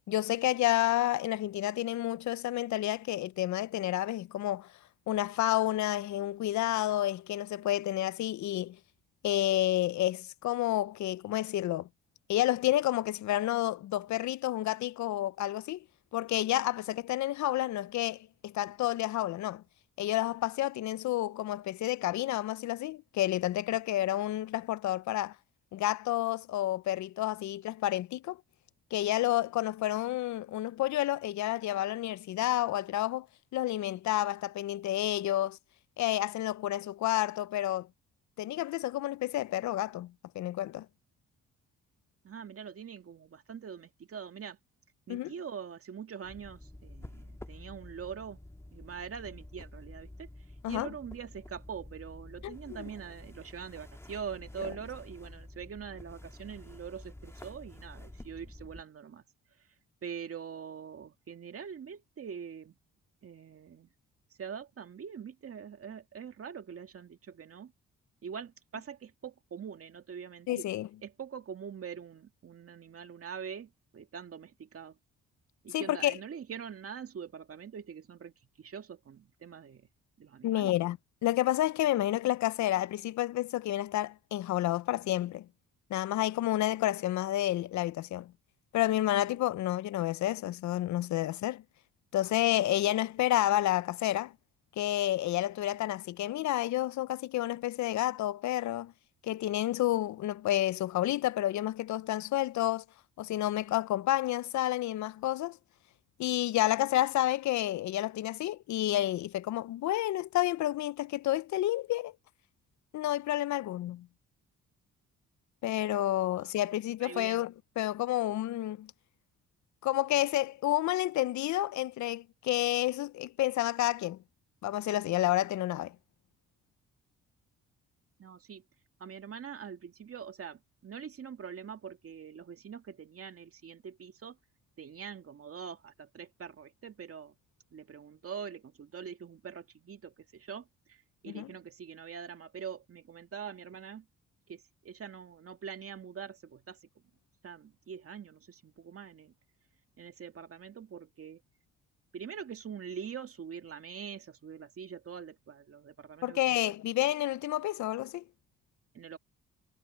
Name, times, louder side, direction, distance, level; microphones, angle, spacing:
voice 1, 0.1-4.7 5.1-8.8 9.2-11.9 12.3-15.8 16.1-19.6 20.0-25.3 25.7-28.4 28.9-33.3 33.5-35.6 36.0-37.9 38.4-40.9 45.1-45.3 50.6-50.9 52.4-52.6 54.6-54.7 70.5-70.9 75.7-76.1 80.4-85.5 85.9-88.3 88.7-91.6 92.1-94.3 94.8-98.9 99.2-102.8 103.2-105.6 106.2-112.1 112.9-114.1 115.6-118.9 119.8-124.2 124.6-125.9 141.3-141.5 156.2-158.2, left 14 dB, 70° left, 0.6 m, -30 dB
voice 2, 42.2-44.6 45.1-48.4 48.7-50.3 50.7-59.2 60.0-62.8 63.2-63.9 64.4-67.7 68.2-70.7 71.0-75.0 75.6-78.3 78.6-79.9 80.2-80.8 116.4-116.5 117.0-117.5 128.2-128.6 129.0-134.4 134.8-137.3 137.7-144.1 144.5-146.8 147.4-149.3 150.0-151.4 152.1-156.7 158.9-159.2, right 7 dB, 50° right, 2.3 m, -44 dB
sound 1, 46.2-58.8, left 1 dB, 10° left, 2.1 m, -49 dB
cardioid pair, 90°, 30 cm